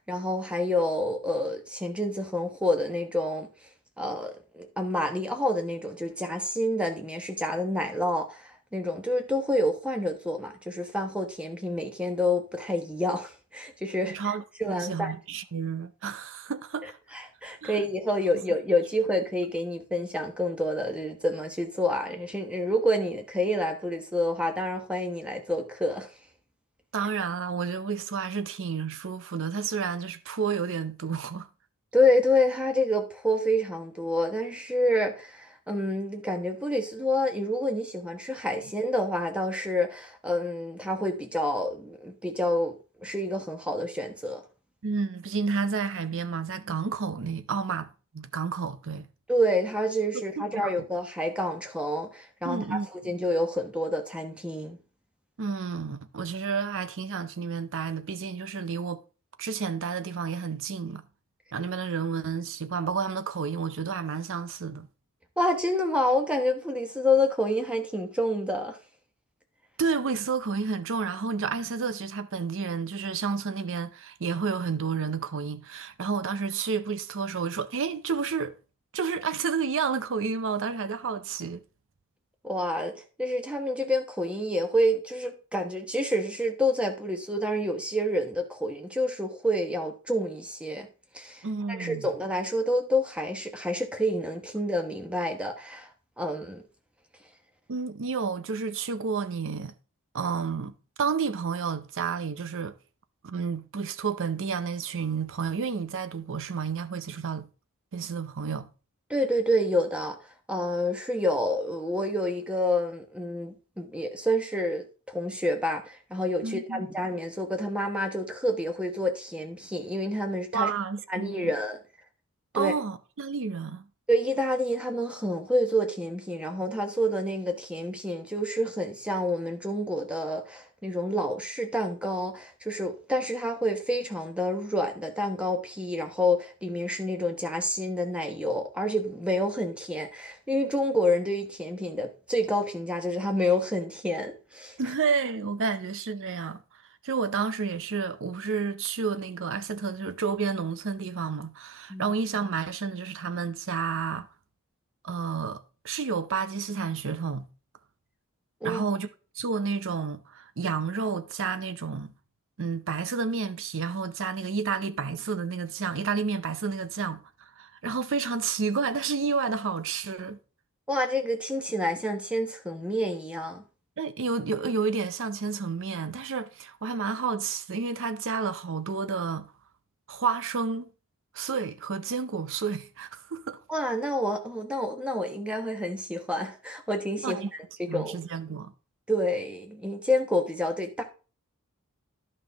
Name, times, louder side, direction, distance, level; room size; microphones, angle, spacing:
voice 1, 0.0-3.5 4.0-14.2 14.6-15.1 17.1-26.1 31.9-44.4 49.3-54.8 65.4-68.8 82.4-90.9 91.1-91.4 91.7-95.9 96.2-96.6 109.1-110.2 110.5-120.7 121.1-121.8 122.5-122.7 124.1-144.8 151.9-152.1 158.6-158.8 170.9-173.6 183.7-187.4 187.8-188.2 189.1-191.0, left 1 dB, 5° right, 1.1 m, -28 dB
voice 2, 14.1-17.0 17.6-17.8 26.9-31.5 44.8-49.1 50.4-50.7 52.4-52.9 55.4-59.0 59.4-61.0 61.5-64.9 69.8-78.5 78.9-81.6 91.4-92.1 97.7-99.7 100.1-102.7 103.2-107.5 107.9-108.7 116.4-116.9 120.5-121.5 122.5-123.9 144.8-146.6 147.0-154.3 155.0-157.4 158.6-159.1 159.3-162.1 162.6-167.2 167.6-170.4 174.0-179.5 180.1-180.9 181.3-183.6 187.2-187.5 187.9-188.7, right 5 dB, 60° right, 0.6 m, -30 dB
11.0 x 5.5 x 3.5 m
head